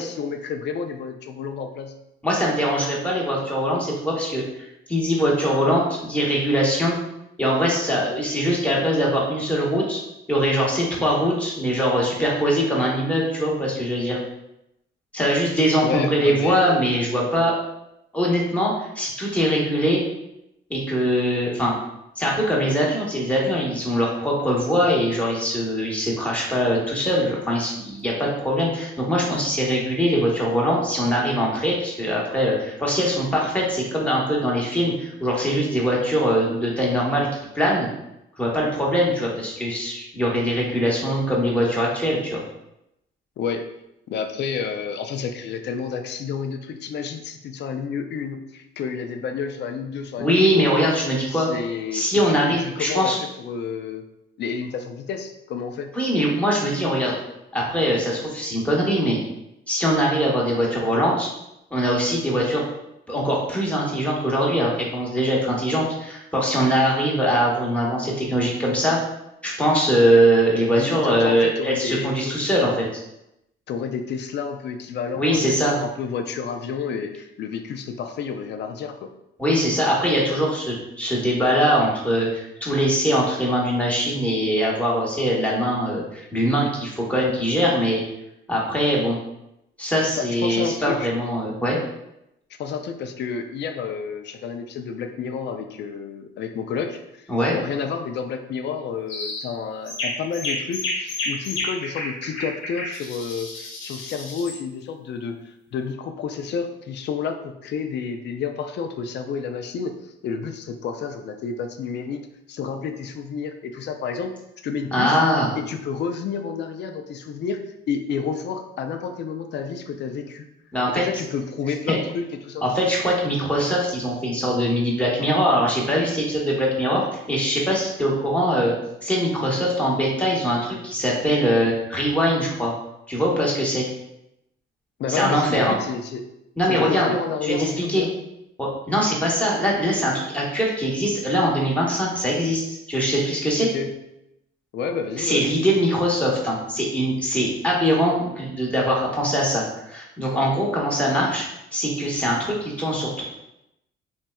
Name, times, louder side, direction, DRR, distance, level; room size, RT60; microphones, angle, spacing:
voice 1, 0.0-1.9 15.8-16.9 43.4-43.7 44.1-50.7 51.3-54.0 54.4-55.9 70.7-72.3 73.7-79.1 90.2-91.1 92.6-97.2 97.5-109.9 110.2-112.2 112.5-114.3 114.6-115.2 115.5-117.6 117.9-120.5 120.9-122.6 135.0-136.2 136.7-138.1 143.6-143.9 144.7-145.5, left 6 dB, 60° left, 6 dB, 0.4 m, -30 dB
voice 2, 2.2-7.0 7.4-10.0 10.3-14.2 15.1-17.5 18.1-20.0 20.7-21.7 22.2-37.3 37.5-37.9 38.4-42.4 50.2-51.5 51.9-53.2 55.9-57.1 57.5-59.2 59.7-61.3 61.7-62.6 63.1-69.0 69.4-72.9 75.1-75.8 79.4-88.0 88.5-89.2 89.8-91.8 97.3-97.5 114.9-115.5 120.7-121.0 121.9-122.0 122.6-128.7 129.0-132.7 133.1-133.9 135.1-135.7 136.6-137.1 137.4-138.1 138.6-142.6 142.9-143.7 145.2-151.4 151.7-153.2, equal, 5° left, -4 dB, 0.9 m, -22 dB
sound 1, 99.1-99.5 99.9-104.6, left 2 dB, 85° left, 0.9 m, -30 dB
3.2 x 2.9 x 2.2 m, 0.84 s
cardioid pair, 90°, 20 cm